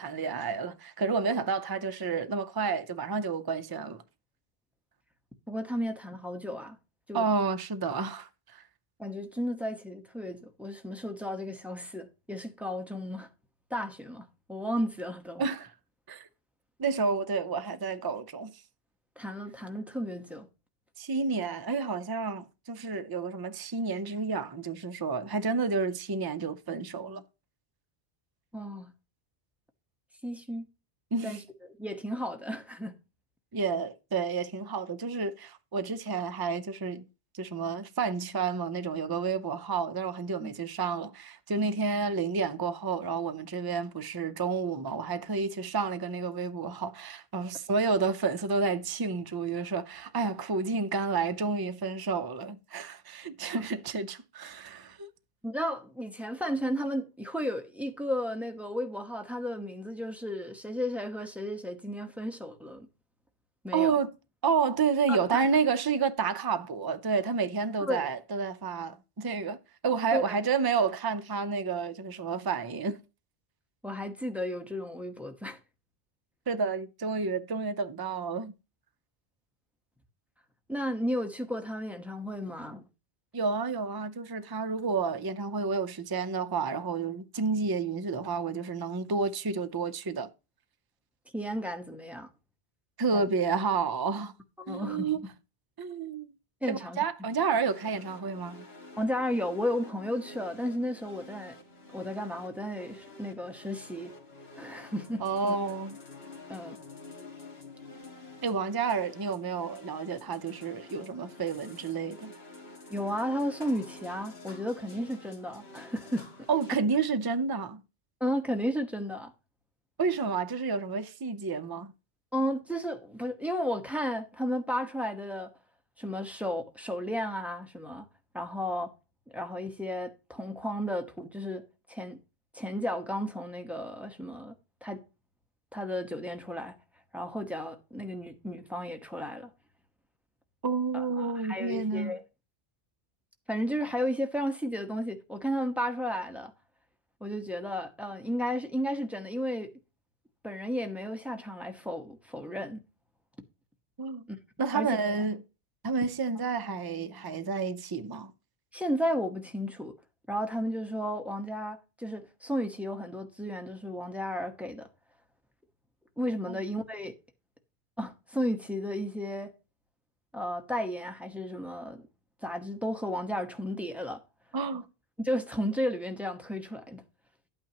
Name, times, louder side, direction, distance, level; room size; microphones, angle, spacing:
voice 1, 0.0-4.0 7.1-8.6 15.4-15.7 16.1-16.3 16.8-18.5 21.0-27.2 31.1-31.4 33.5-37.1 37.3-55.1 63.7-64.1 64.4-69.6 69.8-73.0 76.5-78.5 83.3-90.3 93.0-94.3 94.7-95.2 95.8-96.3 96.7-98.7 105.2-106.0 108.4-112.3 116.5-117.8 120.0-121.9 140.6-142.1 154.0-154.3 154.6-155.4 155.8-158.3 166.5-166.6 174.5-174.9, right 5 dB, 25° right, 0.6 m, -30 dB
voice 2, 5.5-6.8 7.1-7.3 9.0-13.3 13.7-15.4 19.2-20.5 28.5-28.9 30.2-30.7 31.2-31.4 31.8-32.9 40.4-40.5 41.6-41.8 53.5-53.6 55.4-62.9 63.6-64.0 65.1-65.5 67.8-68.1 70.1-70.4 73.8-75.6 80.7-82.8 91.3-92.3 93.1-93.3 94.6-95.1 96.6-97.0 99.0-101.5 101.9-104.1 104.5-105.6 106.5-106.8 112.9-116.3 118.2-119.3 122.3-125.5 126.0-128.1 128.3-128.9 129.3-131.6 131.9-132.2 132.5-134.5 134.8-135.0 135.7-136.8 137.1-139.5 140.9-142.2 143.5-146.5 147.2-149.7 150.4-152.8 154.3-154.4 154.7-155.1 158.7-159.9 160.3-164.9 166.2-167.1 168.0-169.5 170.3-172.0 172.4-174.2 175.2-177.0, equal, ahead, 1.2 m, -33 dB
sound 1, 97.3-116.8, left 2 dB, 80° left, 2.2 m, -49 dB
11.5 x 8.8 x 2.9 m
omnidirectional pair, 1.0 m